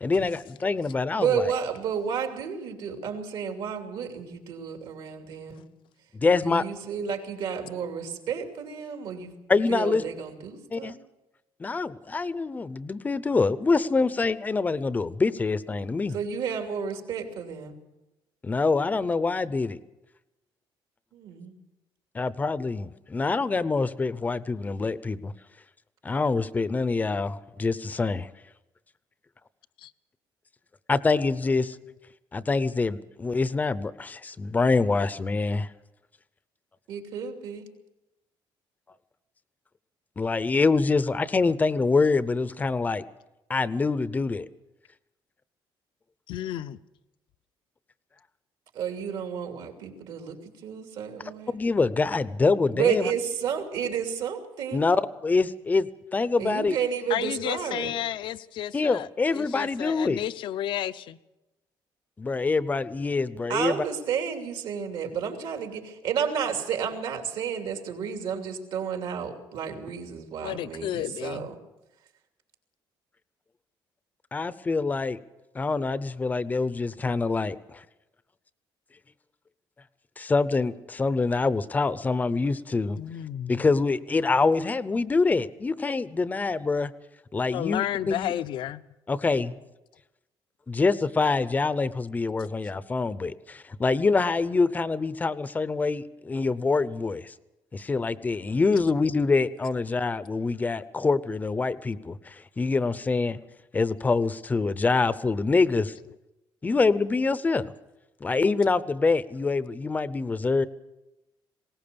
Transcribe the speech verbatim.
And then I got thinking about it. I was but like, why, but why do you do? I'm saying, why wouldn't you do it around them? That's my. You seem like you got more respect for them, or you? Are you not listening? They gonna do stuff? No, I ain't gonna do it. What Slim say? Ain't nobody gonna do a bitch ass thing to me. So you have more respect for them? No, I don't know why I did it. Hmm. I probably no, I don't got more respect for white people than black people. I don't respect none of y'all just the same. I think it's just, I think it's that, it's not, it's brainwashed, man. It could be. Like, it was just, I can't even think of the word, but it was kind of like, I knew to do that. Mm. Or you don't want white people to look at you a certain way? I don't give a god double damn. But it's some, it is something. No, it's, it's, think about it. Can't even Are you just saying it. It's just yeah, a, everybody it's just do it. Initial reaction. Bro, everybody, yes, bro. Everybody. I understand you saying that, but I'm trying to get, and I'm not saying, I'm not saying that's the reason. I'm just throwing out like reasons why but it could be. So. I feel like, I don't know, I just feel like that was just kind of like something, something that I was taught, something I'm used to, because we, it always happens. We do that. You can't deny it, bro. Like so you learned behavior. Okay. Justified, y'all ain't supposed to be at work on y'all phone, but like you know how you kind of be talking a certain way in your work voice and shit like that. And usually we do that on a job where we got corporate or white people. You get what I'm saying? As opposed to a job full of niggas, you able to be yourself. Like even off the bat, you able you might be reserved.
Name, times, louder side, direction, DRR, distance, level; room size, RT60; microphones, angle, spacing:
voice 1, 0.0-1.4 6.1-6.6 9.5-10.0 10.7-11.0 11.6-16.1 18.4-19.8 22.1-25.3 26.0-28.3 30.9-31.8 32.3-35.7 40.2-43.0 43.5-44.5 51.5-53.1 54.7-56.8 58.7-60.2 62.2-63.8 74.3-75.2 75.5-77.8 80.2-83.0 83.5-86.9 87.3-88.3 89.1-89.6 90.7-97.3 97.7-103.4 103.7-105.9 106.6-107.7 108.2-110.7, left 4 dB, 20° left, 16 dB, 0.7 m, -25 dB
voice 2, 1.2-5.6 6.4-9.3 9.7-10.9 16.1-17.8 21.1-21.5 36.9-37.6 48.7-51.6 52.7-54.9 56.4-57.9 63.5-71.5, right 7 dB, 70° right, 4 dB, 2.9 m, -31 dB
voice 3, 46.3-46.8 57.1-59.1 59.3-61.2 70.4-71.5 83.0-83.6 87.5-88.9, left 12 dB, 65° left, 14 dB, 0.7 m, -32 dB
20.5 x 18.5 x 6.9 m, 0.97 s
cardioid pair, 160°, 9 cm